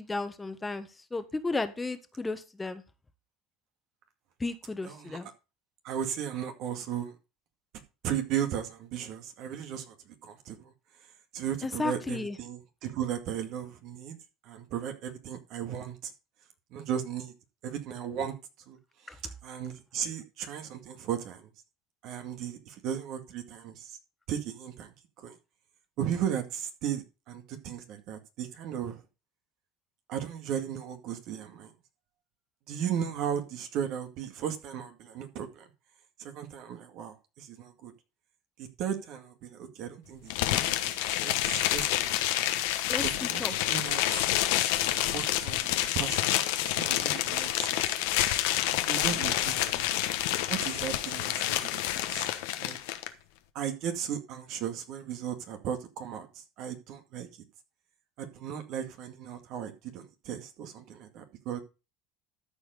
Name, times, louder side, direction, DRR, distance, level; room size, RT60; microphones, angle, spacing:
voice 1, 0.0-2.8 4.4-5.3 11.6-12.4 19.1-19.2 42.9-43.5, left 3 dB, 15° left, 10 dB, 1.2 m, -34 dB
voice 2, 4.8-5.3 5.8-7.2 8.0-10.7 11.0-14.2 14.4-16.1 16.7-17.3 17.6-18.4 18.7-21.5 22.0-24.0 24.3-25.4 26.0-29.0 30.1-31.7 32.7-35.7 36.2-37.9 38.6-42.3 43.0-44.2 44.9-47.9 48.6-49.8 50.5-52.3 52.6-52.8 53.5-57.3 58.2-61.6, right 9 dB, 60° right, 6 dB, 2.1 m, -36 dB
sound 1, 40.3-53.1, left 14 dB, 75° left, 1.2 m, -28 dB
13.0 x 4.8 x 5.2 m, 0.30 s
hypercardioid pair, 85°, 0 cm